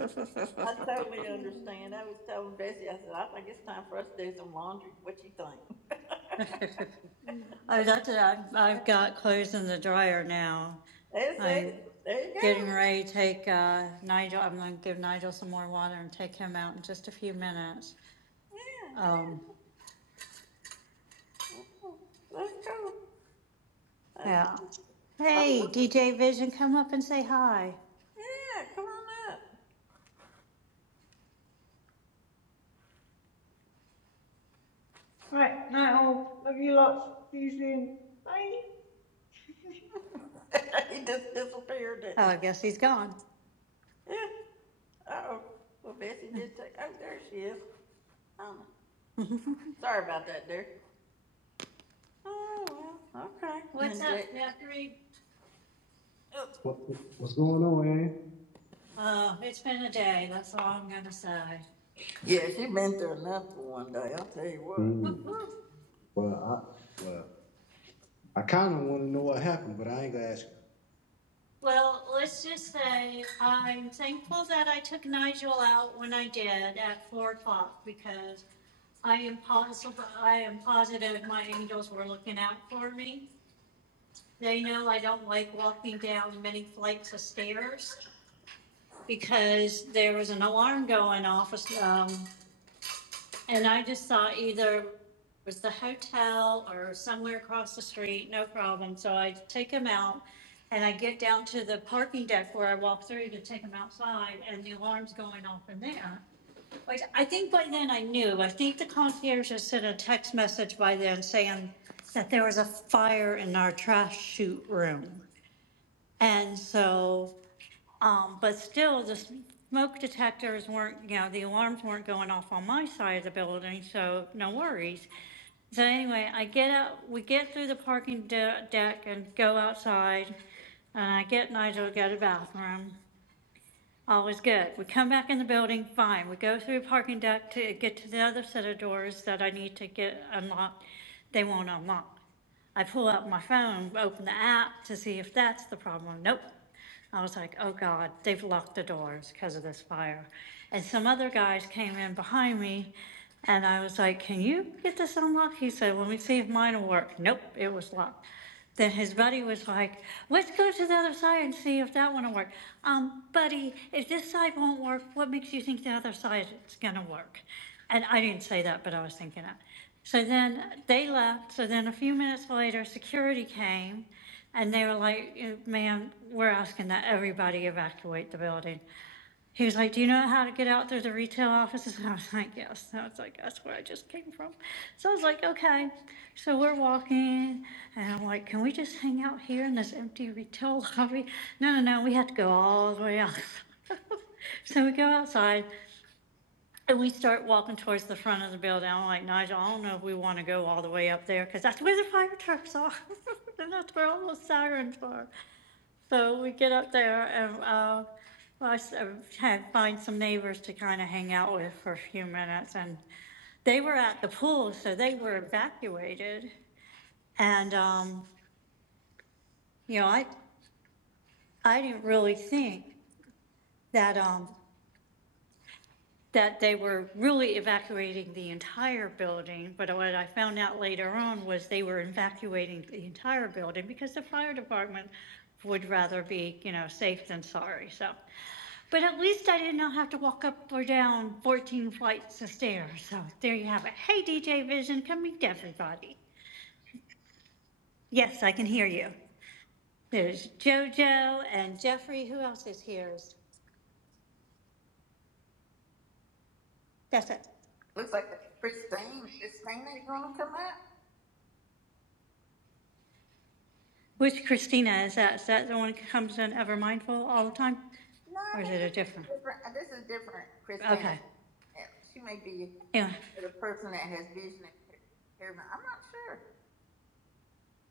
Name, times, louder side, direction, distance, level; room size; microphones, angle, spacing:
voice 1, 0.0-0.7 6.4-6.9 7.7-10.8 11.4-11.7 12.4-17.9 18.9-19.4 19.8-19.9 20.2-20.8 21.4-21.6 24.2-24.6 25.2-27.8 42.2-43.1 46.3-46.4 49.2-49.7 53.7-54.9 59.0-61.6 65.0-65.3 67.0-67.1 71.6-78.4 79.0-83.3 84.4-88.0 88.5-88.6 89.1-92.3 92.8-94.9 95.5-106.2 106.7-111.7 112.1-115.2 116.2-117.3 117.6-117.7 118.0-119.4 119.7-132.9 134.1-142.0 142.8-146.4 146.8-179.2 179.6-196.0 196.9-205.4 206.1-216.5 216.9-217.0 217.4-218.2 219.9-220.3 221.6-222.8 223.9-224.5 225.7-225.8 226.3-246.1 246.4-246.7 248.1-249.1 250.1-253.2 257.1-257.4 264.2-268.0 268.5-269.3 270.8-271.2 272.9-273.4, right 4 dB, 55° right, 0.8 m, -30 dB
voice 2, 0.6-5.6 6.1-6.4 11.1-11.6 12.0-12.6 18.5-19.0 21.5-22.0 22.3-22.9 24.2-24.4 25.3-25.7 28.2-29.4 30.2-30.4 34.9-35.3 39.9-42.3 44.1-44.3 45.1-45.4 45.8-47.6 48.4-48.7 49.8-50.6 52.2-54.2 56.3-56.5 56.9-57.0 58.8-59.0 62.0-64.9 65.3-65.8 67.0-67.1 67.7-67.9 87.9-88.2 88.9-89.1 258.0-258.2 258.6-260.8 268.3-268.8 269.3-271.1 271.7-272.7 273.4-274.7 275.4-276.4, equal, 10° right, 2.4 m, -38 dB
voice 3, 1.3-2.0 7.3-7.5 8.7-8.8 35.3-36.9 37.3-37.9 38.3-38.7 39.3-39.8, left 2 dB, 75° left, 2.7 m, -28 dB
voice 4, 56.6-58.2 64.8-65.2 66.2-66.6 67.0-67.3 68.3-70.4, left 2 dB, 45° left, 1.5 m, -30 dB
27.5 x 18.0 x 7.1 m
head